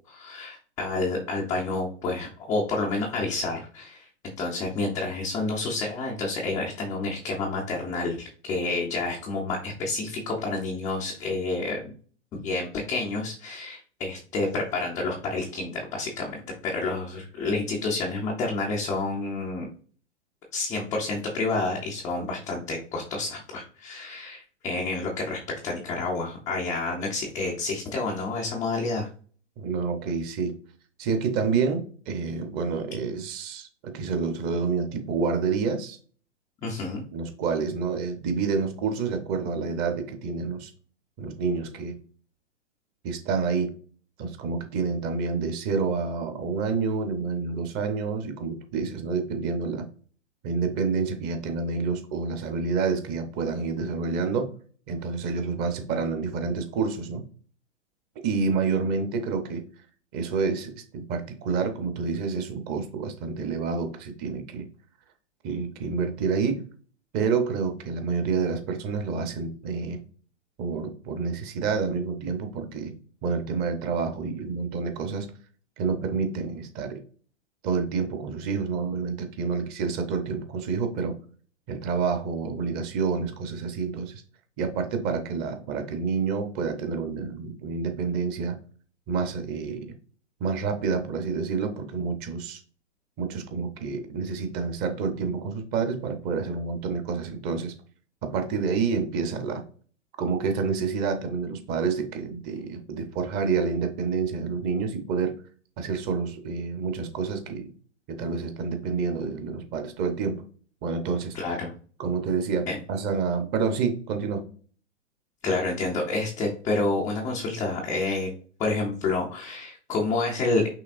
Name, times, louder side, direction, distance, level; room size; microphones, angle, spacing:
voice 1, 0.1-4.1 4.4-11.9 12.3-19.7 20.5-29.1 36.6-37.0 111.3-111.7 112.7-112.8 115.4-118.3 118.6-120.7, left 3 dB, 10° left, 0.4 m, -29 dB
voice 2, 29.6-30.6 31.0-36.0 37.1-40.7 41.2-42.0 43.0-43.7 44.2-49.9 50.4-54.5 54.9-57.3 58.2-59.7 60.1-64.7 65.4-66.6 67.1-70.0 70.6-72.9 73.2-75.3 75.8-77.0 77.6-81.1 81.7-84.2 84.6-88.6 89.1-89.9 90.4-92.6 93.2-97.7 98.2-99.6 100.2-105.4 105.8-107.7 108.1-110.4 110.8-111.4 112.0-114.5, right 5 dB, 25° right, 0.7 m, -28 dB
5.9 x 3.2 x 2.5 m
hypercardioid pair, 120°, 37 cm